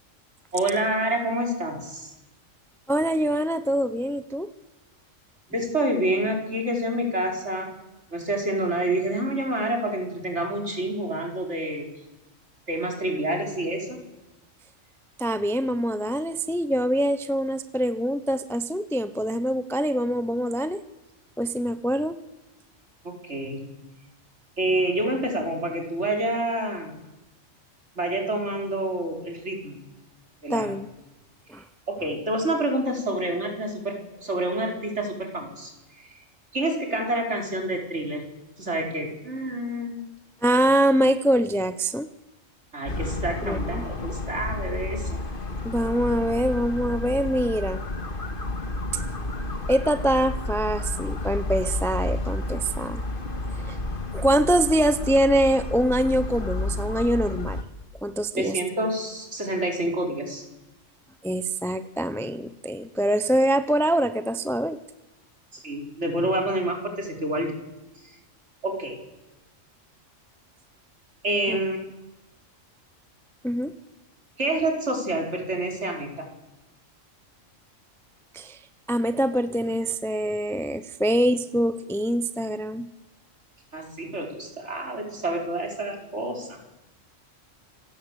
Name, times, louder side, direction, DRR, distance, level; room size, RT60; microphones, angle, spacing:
voice 1, 0.5-2.1 5.5-7.7 8.1-11.9 12.7-14.0 23.0-23.6 24.6-27.0 28.0-29.8 30.4-30.8 31.9-35.7 36.0-36.1 36.5-38.3 38.6-40.1 42.7-45.3 58.3-60.4 65.5-67.6 68.0-68.1 68.6-69.0 71.2-71.8 74.4-76.1 83.7-86.6, right 1 dB, 60° right, 2 dB, 4.8 m, -28 dB
voice 2, 2.9-4.5 15.2-20.8 21.4-22.2 30.5-30.9 31.5-31.6 40.4-42.1 43.4-43.9 45.6-47.8 49.7-53.0 53.7-53.8 54.1-57.6 58.0-58.5 61.2-64.8 71.5-71.6 73.4-73.7 78.3-78.6 78.9-82.9, right 1 dB, ahead, 12 dB, 0.8 m, -24 dB
sound 1, 42.8-57.6, left 2 dB, 40° left, 2.1 m, -31 dB
27.0 x 19.0 x 8.2 m, 1.0 s
omnidirectional pair, 1.3 m